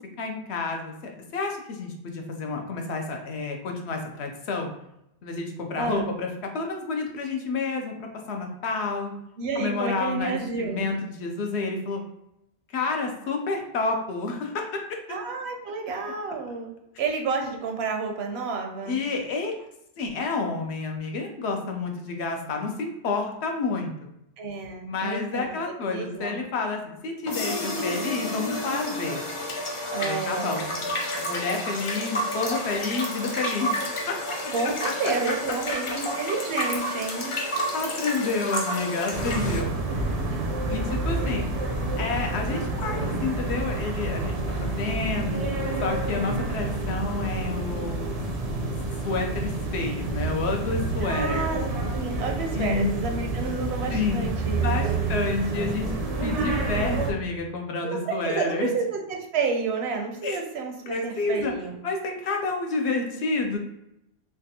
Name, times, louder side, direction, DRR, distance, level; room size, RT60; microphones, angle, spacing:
voice 1, 0.2-4.7 5.2-6.3 6.5-9.1 9.6-12.0 12.7-14.8 18.9-19.5 20.0-24.1 24.9-29.2 30.0-30.7 31.1-33.7 34.1-34.2 37.2-37.4 37.7-39.7 40.7-41.5 42.0-45.4 45.8-48.2 48.5-48.7 49.0-51.5 52.6-53.0 53.9-54.3 54.6-55.9 56.2-58.7 60.2-60.4 60.9-61.5 61.8-63.6, left 4 dB, 80° left, 3 dB, 0.9 m, -29 dB
voice 2, 5.8-6.1 9.4-10.9 15.1-16.7 17.0-19.0 24.4-25.6 25.9-26.4 29.9-30.9 34.5-37.3 39.9-40.0 40.3-40.5 51.0-51.6 51.9-55.1 57.8-61.8, right 4 dB, 75° right, 3 dB, 0.8 m, -30 dB
sound 1, 27.3-39.6, equal, 50° left, 0.4 m, -30 dB
sound 2, 39.1-57.1, right 2 dB, 50° right, 0.5 m, -28 dB
3.4 x 2.4 x 2.6 m, 0.81 s
omnidirectional pair, 1.1 m